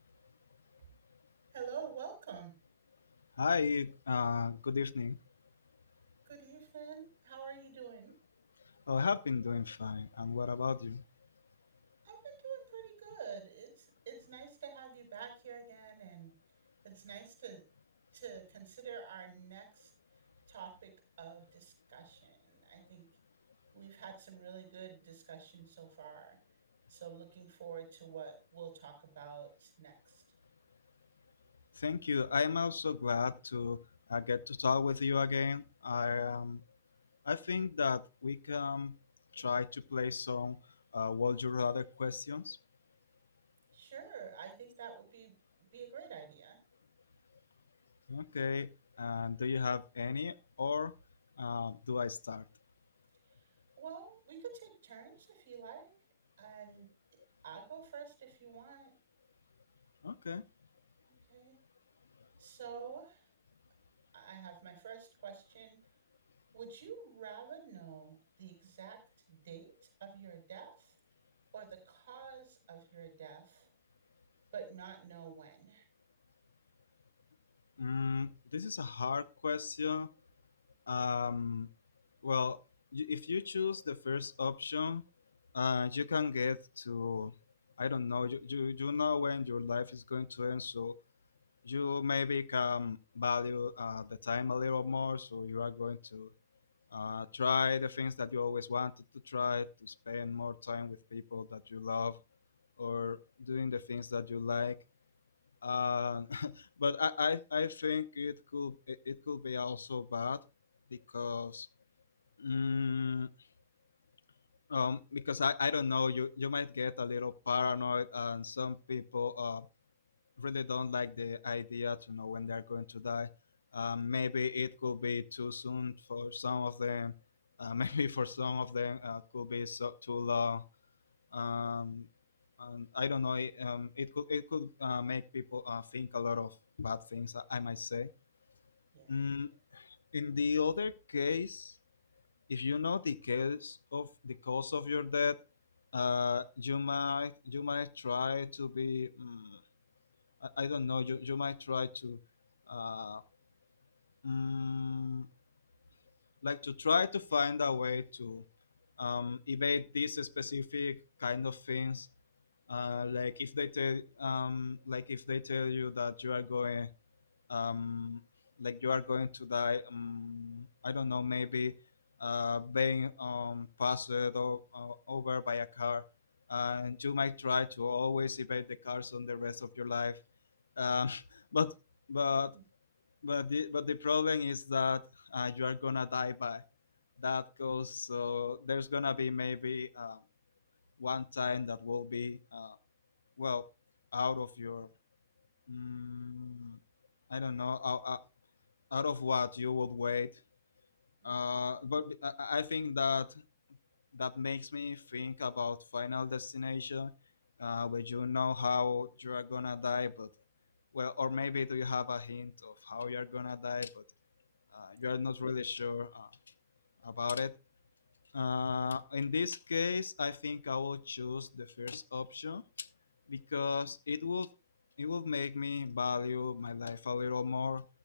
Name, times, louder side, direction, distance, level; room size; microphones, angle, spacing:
voice 1, 1.5-2.6 6.3-8.1 12.0-16.3 16.8-17.6 18.1-19.9 20.5-23.1 23.7-26.4 26.9-30.2 43.7-46.6 53.8-55.9 56.4-56.9 57.4-58.9 61.1-61.6 62.4-63.2 64.1-65.8 66.5-69.0 69.3-70.9 71.5-73.7 74.5-75.8 138.9-139.2 182.5-182.6 201.2-201.5, right 7 dB, 60° right, 4.6 m, -48 dB
voice 2, 3.4-5.2 8.9-11.0 31.7-33.8 34.1-36.6 37.2-39.0 39.3-40.6 40.9-42.6 48.1-48.7 49.0-50.9 51.4-52.4 60.0-60.4 77.8-80.1 80.9-81.7 82.2-82.6 82.9-85.0 85.5-87.3 87.8-91.0 91.6-96.3 96.9-102.2 102.8-104.8 105.6-110.4 110.9-111.7 112.4-113.3 114.7-119.7 120.4-123.3 123.7-127.1 127.6-130.6 131.3-132.1 132.6-138.1 139.1-141.8 142.5-145.4 145.9-149.6 150.4-152.2 152.7-153.2 154.2-155.3 156.4-158.4 159.0-162.1 162.7-166.9 167.5-168.2 168.6-171.7 172.2-176.0 176.5-180.2 180.8-181.7 182.1-182.5 183.2-186.6 187.2-190.2 191.0-192.8 193.4-193.7 194.1-194.9 195.7-196.8 197.3-198.2 198.9-200.3 201.2-203.4 204.1-207.1 207.6-210.3 210.9-214.0 214.7-216.3 217.0-217.5 218.3-222.9 223.3-224.5 225.0-227.9, left 5 dB, 75° left, 0.5 m, -34 dB
14.5 x 13.0 x 2.3 m
figure-of-eight pair, 90°, 0 cm